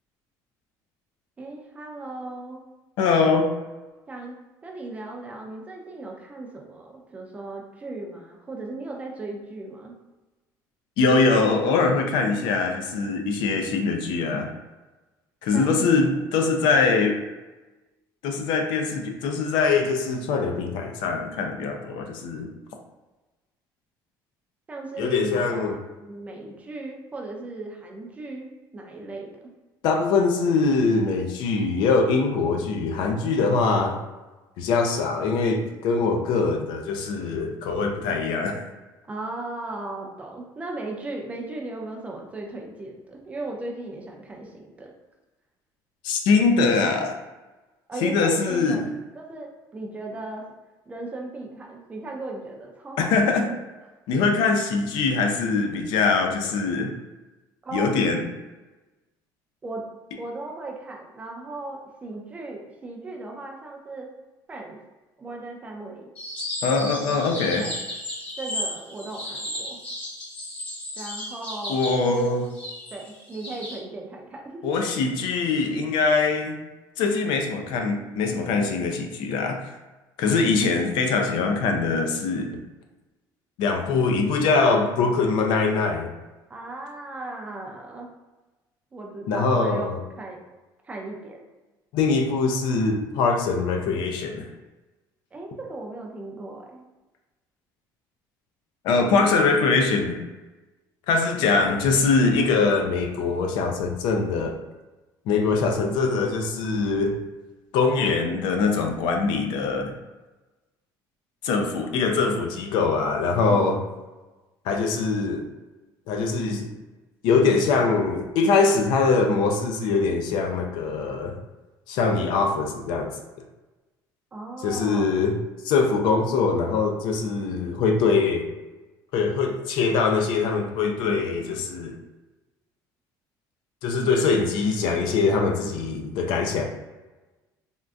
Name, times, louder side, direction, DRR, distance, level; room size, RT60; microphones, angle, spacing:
voice 1, 1.4-2.6 4.1-4.4 4.6-9.9 15.5-16.0 24.7-28.5 28.7-29.5 39.1-44.9 47.9-50.5 50.9-53.5 57.6-57.9 59.6-59.8 60.1-64.1 64.5-64.8 65.2-66.1 67.1-67.2 67.6-67.8 68.4-69.8 71.0-71.8 72.1-72.3 72.9-74.6 86.5-88.1 88.9-89.9 90.2-90.5 90.8-91.4 95.3-96.8 99.0-99.4 113.4-113.8 124.3-125.3, right 2 dB, 15° right, 0 dB, 0.4 m, -37 dB
voice 2, 3.0-3.5 11.0-14.5 15.4-17.2 18.2-22.5 25.0-25.8 29.8-34.0 34.6-38.6 46.0-47.2 48.0-48.9 53.0-53.5 54.1-56.9 57.7-58.2 66.6-67.7 71.7-72.4 74.6-76.6 77.0-79.7 80.2-82.5 83.6-86.1 89.3-90.0 91.9-94.5 98.8-100.2 101.1-104.5 105.3-107.2 107.7-109.9 111.4-113.8 114.7-115.5 116.1-116.7 117.2-121.4 121.9-123.1 124.6-125.4 125.6-128.5 129.1-131.9 133.8-136.6, left 4 dB, 75° left, 3 dB, 0.5 m, -23 dB
Winter Forest, 66.1-73.8, left 1 dB, 20° left, 1.0 m, -34 dB
3.5 x 2.5 x 2.3 m, 1.1 s
cardioid pair, 170°, 8 cm